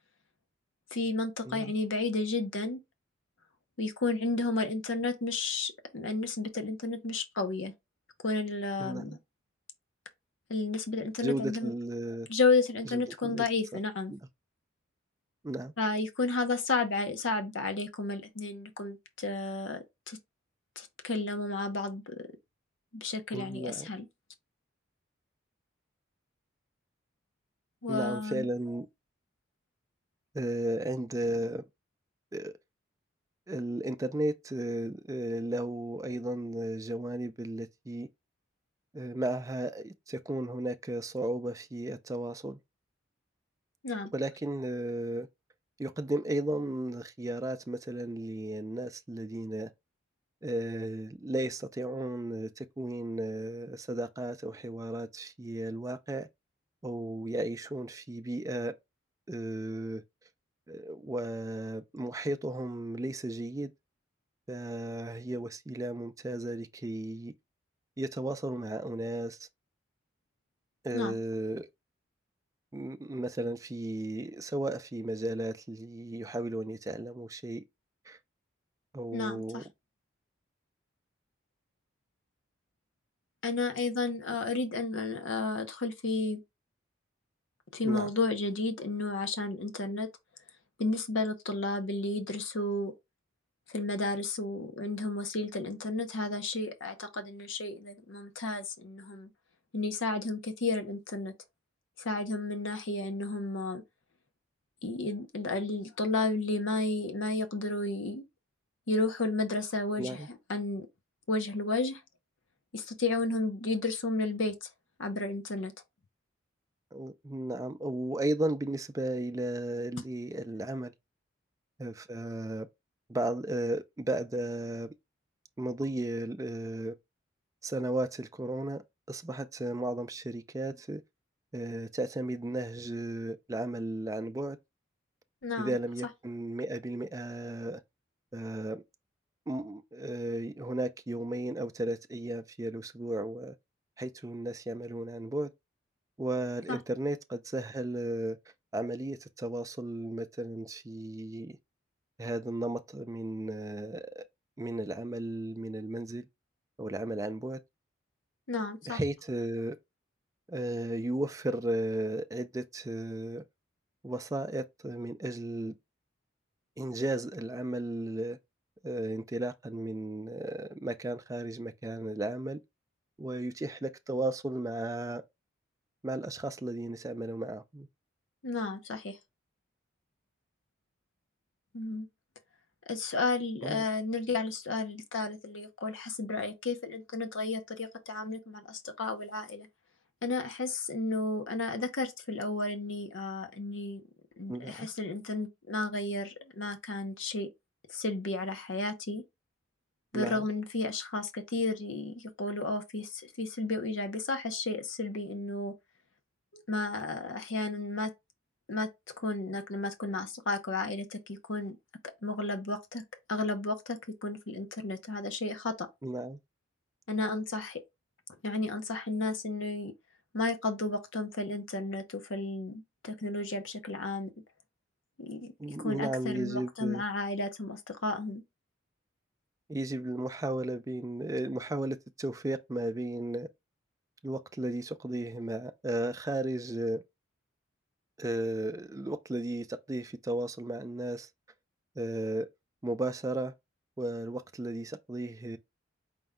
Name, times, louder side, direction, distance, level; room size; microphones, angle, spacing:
voice 1, 0.9-2.8 3.8-7.7 8.2-9.2 10.5-11.7 12.3-14.1 15.8-20.2 20.8-22.2 22.9-24.0 27.8-28.4 43.8-44.1 70.9-71.2 79.1-79.6 83.4-86.4 87.7-90.1 90.8-92.9 93.7-99.3 99.7-101.3 102.0-103.8 104.8-108.2 108.9-110.9 111.3-112.0 112.7-114.7 115.0-115.7 135.4-135.7 146.7-146.8 158.5-159.0 178.4-179.2 181.7-182.1 182.9-189.7 190.2-194.0 194.4-197.5 197.9-199.2 200.1-205.7 206.5-208.1 208.7-208.9 209.2-211.8 212.2-213.0 213.3-215.9 217.1-217.8 218.4-219.9 220.3-224.3 225.2-228.4, left 3 dB, 75° left, 0.7 m, -32 dB
voice 2, 8.8-9.2 11.2-12.3 12.9-13.5 14.1-14.2 15.4-15.7 23.3-23.9 27.9-28.9 30.3-31.6 32.3-32.5 33.5-38.1 38.9-42.6 44.1-45.3 45.8-49.7 50.4-56.3 56.8-58.7 59.3-60.0 60.7-63.7 64.5-67.3 68.0-69.5 70.8-71.7 72.7-77.6 78.1-78.2 78.9-79.6 87.8-88.1 110.0-110.3 116.9-120.9 121.8-122.7 123.1-124.9 125.6-127.0 127.6-128.8 129.1-131.0 131.5-134.6 135.6-137.8 138.3-138.8 139.5-143.5 144.0-145.5 146.2-148.4 148.7-151.6 152.2-154.2 154.6-156.3 156.8-157.6 158.9-159.8 160.5-163.4 164.0-165.8 166.8-168.4 168.8-172.6 173.2-175.2 176.0-177.9 183.6-183.8 194.5-194.9 200.1-200.4 216.0-216.4 225.6-227.0 229.7-233.5 234.2-237.0 238.2-241.3 242.0-242.5 242.8-243.5 244.0-245.6, right 1 dB, 15° right, 0.3 m, -35 dB
5.1 x 2.2 x 3.5 m
head